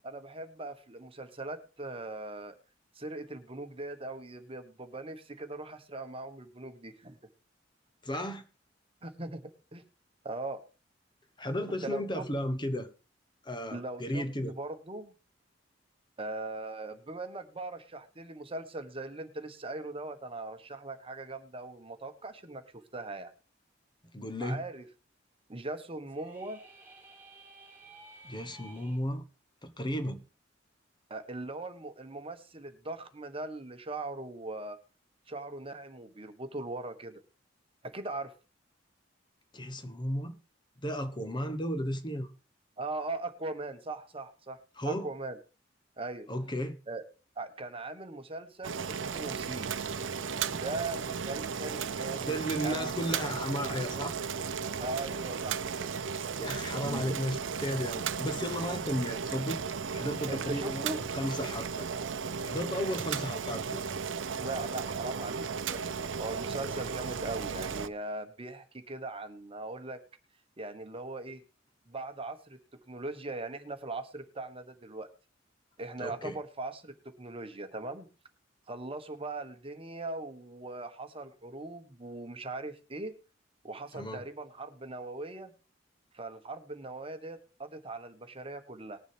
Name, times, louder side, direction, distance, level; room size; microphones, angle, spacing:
voice 1, 0.0-2.6 2.9-7.2 8.1-8.2 9.0-9.8 10.2-10.6 11.8-12.2 13.7-15.1 16.2-23.3 24.4-24.9 25.5-26.6 31.1-34.8 35.3-37.2 37.8-38.3 42.8-44.6 44.8-45.4 46.0-46.3 46.9-47.0 47.4-49.7 50.5-52.4 52.6-53.0 54.8-55.9 56.8-57.0 60.3-61.0 64.4-70.0 70.6-71.4 71.9-72.6 72.9-75.1 75.8-78.1 78.7-83.1 83.6-85.5 86.1-89.0, right 2 dB, 30° right, 1.2 m, -40 dB
voice 2, 8.0-8.4 11.4-12.9 13.4-14.5 24.1-24.6 28.2-29.2 29.6-30.2 39.5-40.4 40.8-42.3 44.8-45.1 46.3-46.8 52.2-54.2 56.4-59.6 59.9-61.9 62.4-63.8 76.0-76.4 83.9-84.2, equal, 25° left, 1.1 m, -34 dB
sound 1, 26.1-29.0, right 2 dB, 10° right, 3.7 m, -53 dB
Boiling, 48.6-67.9, right 6 dB, 90° right, 0.7 m, -35 dB
sound 2, 59.6-67.2, left 3 dB, 65° left, 1.1 m, -58 dB
20.0 x 7.2 x 3.4 m
head